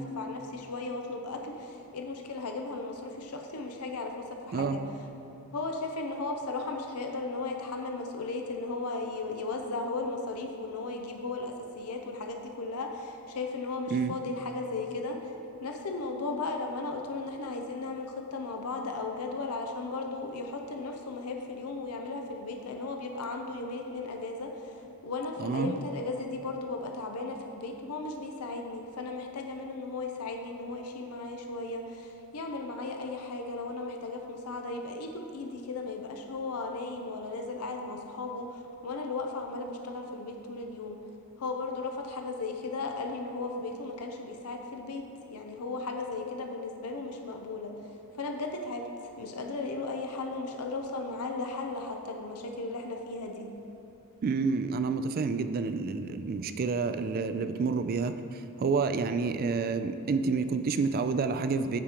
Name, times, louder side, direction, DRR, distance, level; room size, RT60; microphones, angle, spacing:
voice 1, 0.2-4.8 5.5-15.2 15.6-24.7 25.0-41.0 41.4-45.0 45.3-47.7 48.2-48.9 49.2-53.5, left 3 dB, 90° left, 3 dB, 0.6 m, -36 dB
voice 2, 25.4-25.7 54.2-61.8, right 4 dB, 40° right, 10 dB, 0.3 m, -29 dB
14.0 x 4.9 x 3.0 m, 2.8 s
head